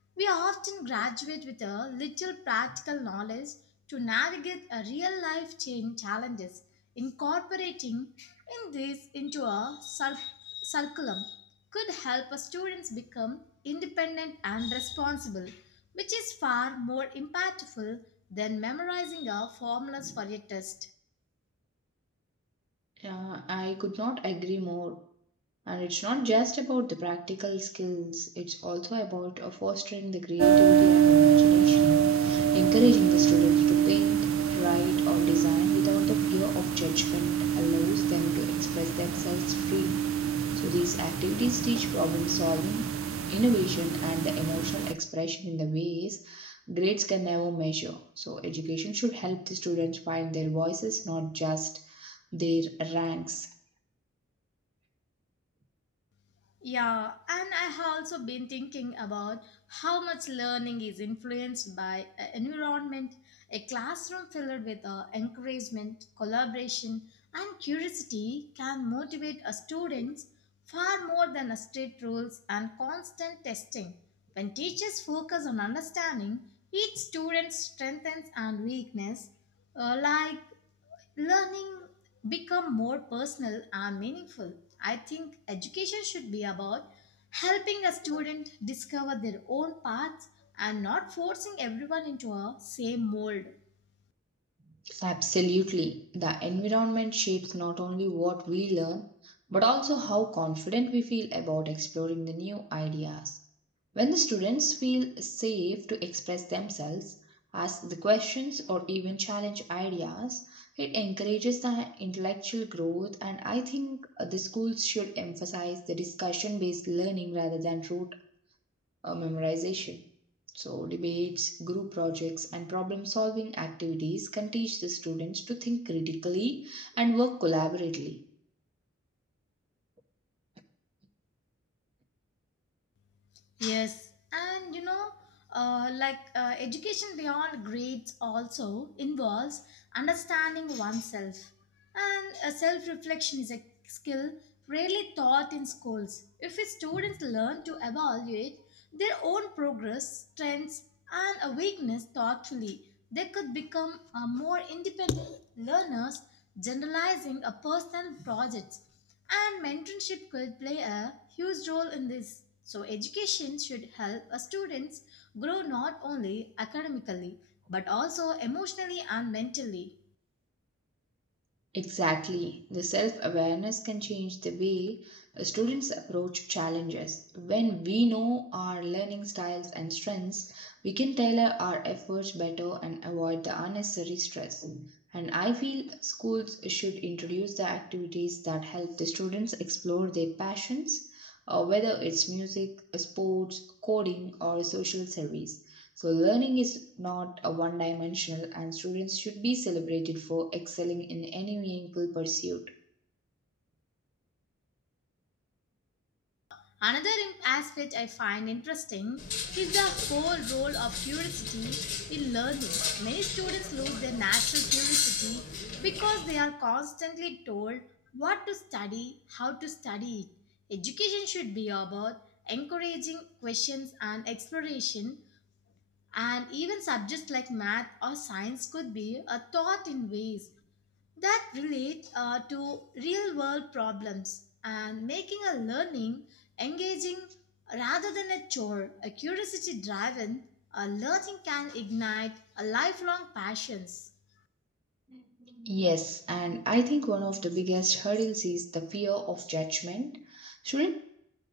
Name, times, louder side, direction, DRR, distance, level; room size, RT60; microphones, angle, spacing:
voice 1, 0.2-3.6 3.9-6.5 7.0-11.4 11.7-13.4 13.6-15.6 15.9-18.0 18.3-20.7 56.6-63.1 63.5-67.0 67.3-70.2 70.7-73.9 74.4-76.4 76.7-79.2 79.7-80.4 80.9-81.9 82.2-86.8 87.3-90.2 90.6-93.6 133.6-134.0 134.3-135.1 135.5-141.5 141.9-143.6 143.9-144.4 144.7-148.5 148.9-150.8 151.1-152.8 153.1-156.2 156.6-158.6 159.3-162.3 162.7-167.3 167.7-169.9 206.5-211.8 212.1-217.8 218.1-220.3 220.7-222.2 222.5-225.2 226.1-230.4 231.2-234.4 234.6-236.2 236.6-237.3 237.7-240.4 240.7-244.0, left 6 dB, 55° left, 12 dB, 0.4 m, -33 dB
voice 2, 23.0-25.0 25.7-34.2 34.5-40.1 40.5-42.9 43.3-53.5 94.9-103.4 104.0-107.1 107.5-118.1 119.0-120.0 120.5-128.2 171.7-184.8 185.1-202.6 245.1-250.9, right 1 dB, 25° right, 7 dB, 0.6 m, -31 dB
sound 1, 30.4-44.9, right 9 dB, 80° right, 0.5 m, -24 dB
sound 2, 209.2-216.4, left 7 dB, 40° left, 0.8 m, -33 dB
13.5 x 5.5 x 3.9 m, 0.68 s
head